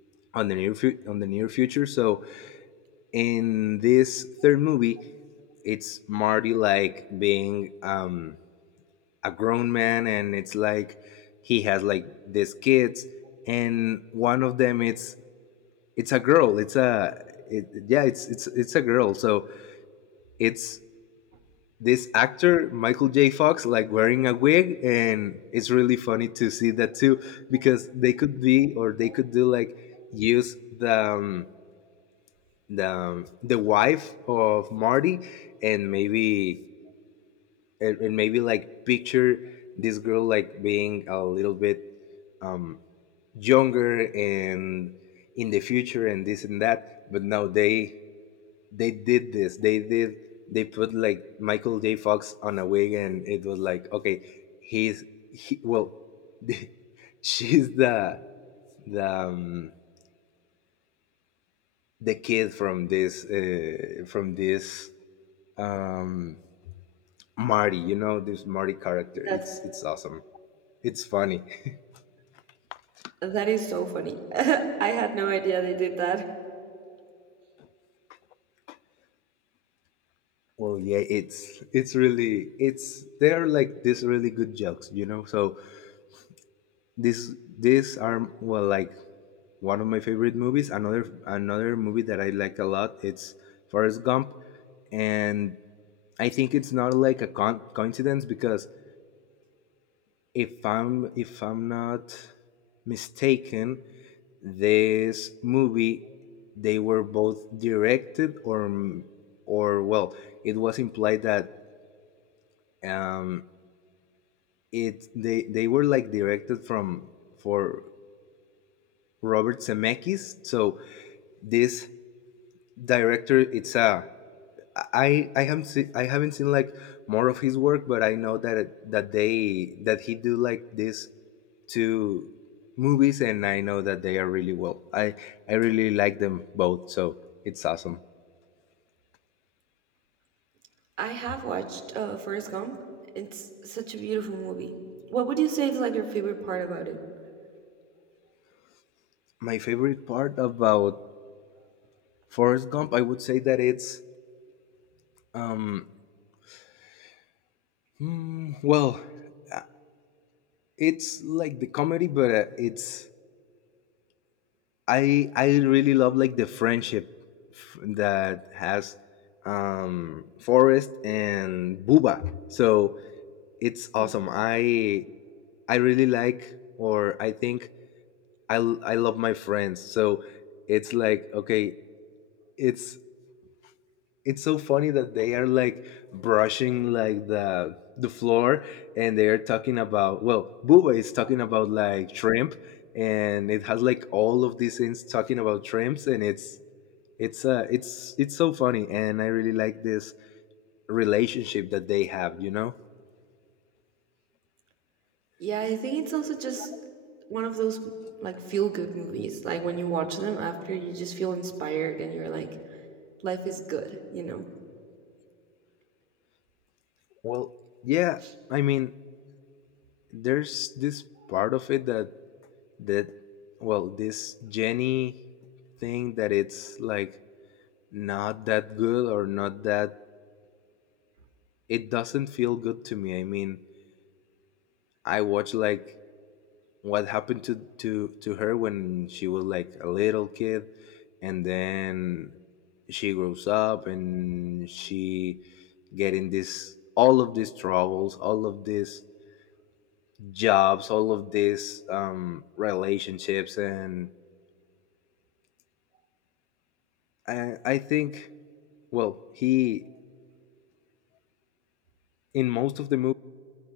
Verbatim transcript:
on the near fu- on the near future. So in this third movie, it's Marty like being um, a grown man, and it's like he has like these kids, and one of them it's it's a girl. It's a it, yeah, it's it's it's a girl. So it's this actor Michael J. Fox like wearing a wig, and it's really funny to see that too, because they could be or they could do like use the um, the um, the wife of Marty, and maybe and, and maybe like picture this girl like being a little bit um, younger and in the future and this and that. But no, they they did this. They did they put like Michael J. Fox on a wig, and it was like okay, he's he, well, she's the the um, the kid from this uh, from this um, Marty. You know this Marty character. It's That's it's awesome. It's funny. that is so funny. I had no idea they did that. Well, yeah, it's it's really it's they're like these really good jokes, you know. So this these are well like one of my favorite movies. Another another movie that I like a lot. It's Forrest Gump, and I think it's not like a con- coincidence because if I'm if I'm not mistaken, this movie they were both directed or or well, it was implied that um, it they they were like directed from for Robert Zemeckis. So this director, it's a I I haven't seen, I haven't seen like more of his work, but I know that it, that they that he do like this two movies, and I know that they are really well. I I really like them both, so it's awesome. I have watched uh, Forrest Gump. It's such a beautiful movie. What would you say is like your favorite part about it? My favorite part about Forrest Gump, I would say that it's um hmm, well, uh, it's like the comedy, but uh, it's I I really love like the friendship f- that has um Forrest and Booba. So it's awesome. I I really like or I think I I love my friends. So it's like okay, it's it's so funny that they are like brushing like the the floor, and they are talking about well Booba is talking about like shrimp, and it has like all of these things talking about shrimps, and it's it's uh it's it's so funny, and I really like this relationship that they have you know Yeah, I think it's also just one of those like feel good movies. Like when you watch them after, you just feel inspired and you're like, life is good, you know? well yeah, I mean there's this part of it that that well this Jenny thing that it's like not that good or not that it doesn't feel good to me. I mean, I watched like what happened to to to her when she was like a little kid, and then she grows up and she getting this all of these troubles, all of these jobs, all of these um, relationships, and I I think well he in most of the movie.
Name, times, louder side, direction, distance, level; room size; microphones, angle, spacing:
voice 1, 0.3-2.6 3.1-5.0 5.6-8.4 9.2-13.0 13.5-15.1 16.0-17.2 17.5-19.7 20.4-20.8 21.8-29.7 30.1-31.5 32.7-36.6 37.8-39.4 39.8-41.8 42.4-42.8 43.3-44.9 45.4-46.8 47.1-47.9 48.7-50.1 50.5-54.2 54.6-55.0 55.3-55.9 56.4-56.7 57.2-58.2 58.9-59.7 62.0-64.9 65.6-66.3 67.4-69.4 69.8-70.2 70.8-71.8 80.6-85.9 87.0-88.9 89.6-93.3 93.7-94.3 94.9-95.6 96.2-98.6 100.3-102.3 102.9-103.8 104.4-106.0 106.6-109.0 109.5-111.5 112.8-113.4 114.7-117.0 117.4-117.8 119.2-121.1 121.4-121.9 122.8-124.1 124.8-131.1 131.7-132.3 132.8-137.2 137.5-138.0 149.4-151.0 152.3-154.0 155.3-155.8 156.5-156.6 157.0-157.1 158.0-159.1 159.5-159.7 160.8-163.0 164.9-167.1 167.6-168.9 169.4-172.9 173.6-175.1 175.7-177.7 178.5-180.3 180.7-181.7 182.6-182.9 184.3-192.6 192.9-196.5 197.2-200.1 200.9-202.7 206.6-206.7 217.2-217.5 217.8-218.2 218.5-218.9 220.1-221.0 221.3-222.1 222.8-223.1 223.6-225.1 225.8-227.1 227.9-229.9 231.7-233.6 235.0-235.8 236.8-240.7 241.2-242.3 242.9-245.4 245.9-249.0 250.2-254.1 257.3-258.3 258.9-259.8 262.3-263.1, left 15 dB, 70° left, 0.6 m, -25 dB
voice 2, 73.2-76.3 141.0-142.8 143.1-144.8 145.1-147.0 174.0-174.1 205.4-206.7 207.3-207.9 208.2-212.5 213.2-214.4, right 7 dB, 85° right, 3.2 m, -29 dB
29.5 x 21.5 x 5.7 m
hypercardioid pair, 125°, 36 cm